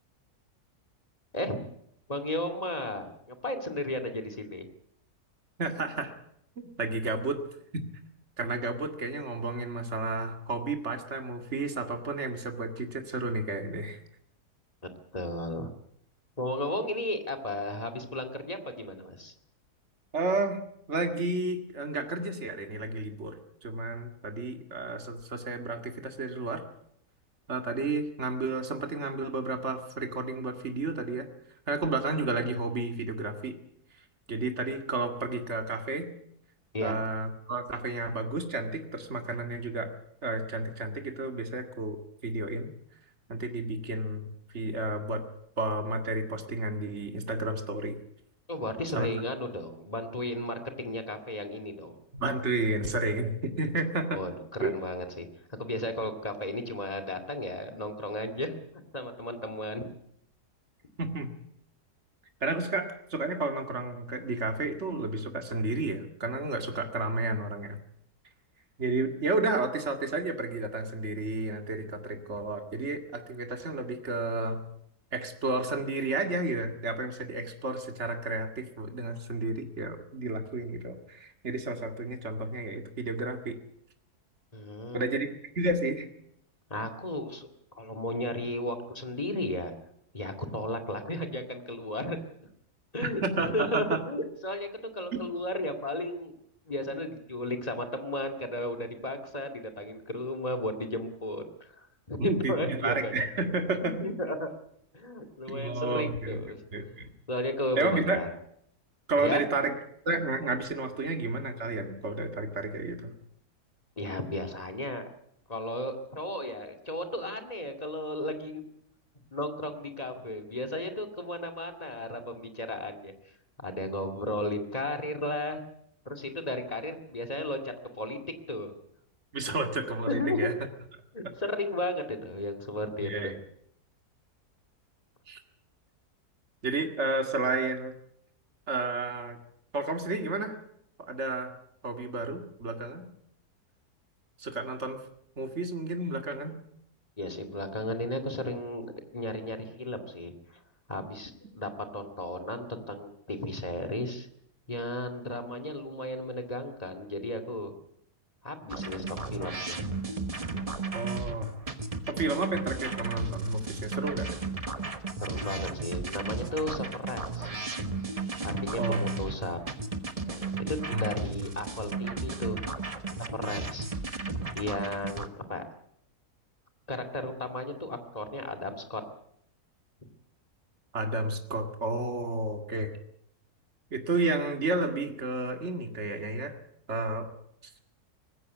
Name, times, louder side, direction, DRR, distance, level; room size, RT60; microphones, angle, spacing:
voice 1, 2.1-3.1 3.4-4.7 15.1-15.7 16.4-19.3 36.7-36.9 48.5-52.0 54.1-55.3 55.6-59.8 84.5-85.1 86.7-89.7 90.1-92.2 92.9-94.7 94.9-96.3 96.7-103.1 103.8-104.5 104.9-106.6 107.3-108.3 109.2-109.4 114.0-115.1 115.5-118.6 119.3-123.1 123.6-125.6 126.1-128.2 128.5-128.7 129.4-129.5 130.1-130.5 131.1-133.3 147.2-148.9 149.1-150.4 150.9-154.3 154.7-157.7 158.4-159.8 165.2-167.5 168.4-169.7 170.7-172.6 173.3-173.9 174.5-175.6 176.9-179.0, left 1 dB, 25° left, 6 dB, 2.4 m, -34 dB
voice 2, 5.6-6.1 6.6-7.4 7.7-7.9 8.4-14.0 20.1-20.6 20.9-26.6 27.5-31.3 31.7-33.6 34.3-36.1 36.8-39.9 40.2-42.7 43.3-45.2 45.6-48.0 48.9-49.1 52.1-54.2 54.6-54.8 61.0-61.3 62.4-67.8 68.8-74.6 75.1-83.6 84.9-86.1 93.2-94.0 95.1-95.2 102.2-104.1 105.5-106.4 106.7-107.1 107.8-108.2 109.1-109.7 110.1-113.1 129.3-130.5 133.0-133.3 135.3-135.4 136.6-137.9 138.7-139.4 139.7-140.6 141.0-141.5 141.8-143.1 144.4-145.0 145.4-146.5 160.9-161.5 162.1-164.3 168.8-169.1 170.9-171.1 180.9-183.0 183.9-186.6 186.9-187.3, right 2 dB, 45° right, 6 dB, 2.3 m, -31 dB
sound 1, 158.7-175.3, right 3 dB, 25° right, 1.2 m, -34 dB
19.5 x 15.5 x 9.3 m, 0.72 s
omnidirectional pair, 1.7 m